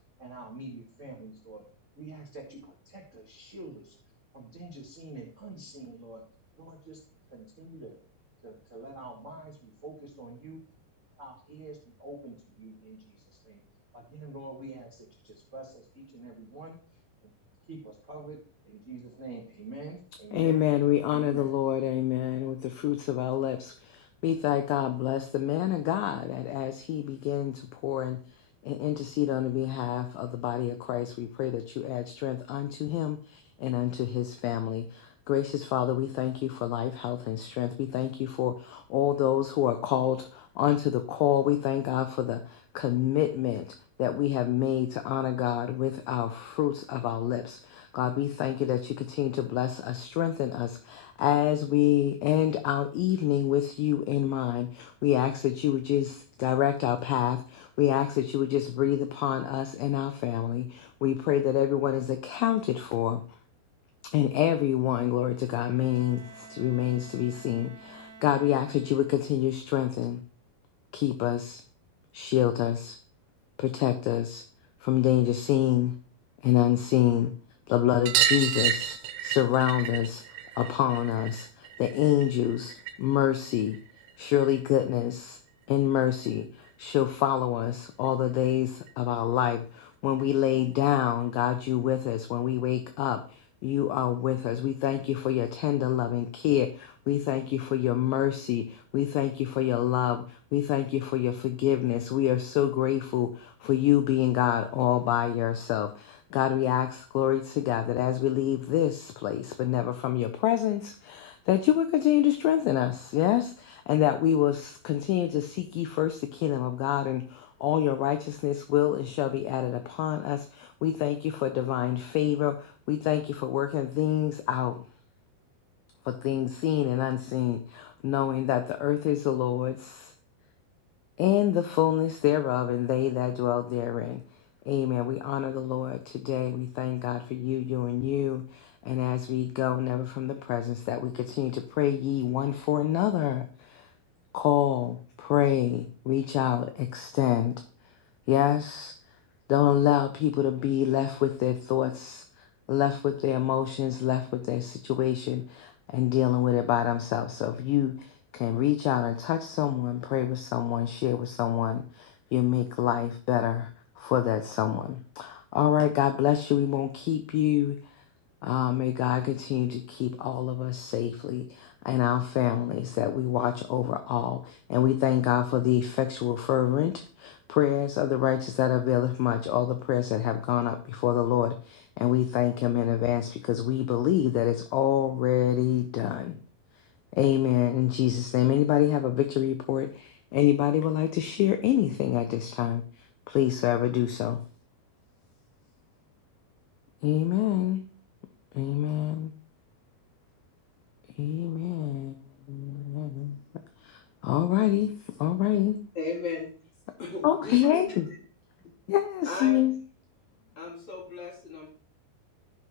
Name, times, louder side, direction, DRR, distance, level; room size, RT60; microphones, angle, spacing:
voice 1, 0.2-1.6 2.0-4.0 4.3-6.2 6.6-7.0 7.3-8.0 8.4-10.6 11.2-13.6 13.9-16.8 17.2-17.3 17.7-18.4 18.6-20.6 21.1-21.5, right 2 dB, 55° right, -3 dB, 0.8 m, -45 dB
voice 2, 20.3-28.2 28.6-63.2 64.0-70.2 70.9-71.6 72.1-73.0 73.6-74.4 74.8-76.0 76.4-77.3 77.7-79.0 79.2-80.2 80.6-83.8 84.2-85.4 85.7-124.8 126.1-130.1 131.2-134.2 134.7-143.9 144.3-147.6 148.3-148.9 149.5-163.7 164.0-167.8 168.4-186.4 187.1-194.4 197.0-197.8 198.5-199.3 201.2-202.2 202.5-203.4 203.8-204.9 205.2-205.8 207.2-208.1 208.9-209.8, left 12 dB, 80° left, 9 dB, 2.1 m, -27 dB
Bowed string instrument, 65.4-69.5, right 5 dB, 70° right, 2.9 m, -50 dB
sound 1, 78.1-83.2 83.5-84.6 86.0-86.1 86.3-86.4 86.7-86.8 88.1-88.2 88.4-88.5 88.9-89.0 90.2-90.3 91.1-91.2, right 10 dB, 85° right, 2.8 m, -30 dB
voice 3, 205.9-206.5 207.0-208.1 208.6-208.7 209.2-209.7 210.6-211.7, left 3 dB, 50° left, -5 dB, 4.9 m, -36 dB
15.0 x 5.8 x 3.1 m, 0.39 s
omnidirectional pair, 4.6 m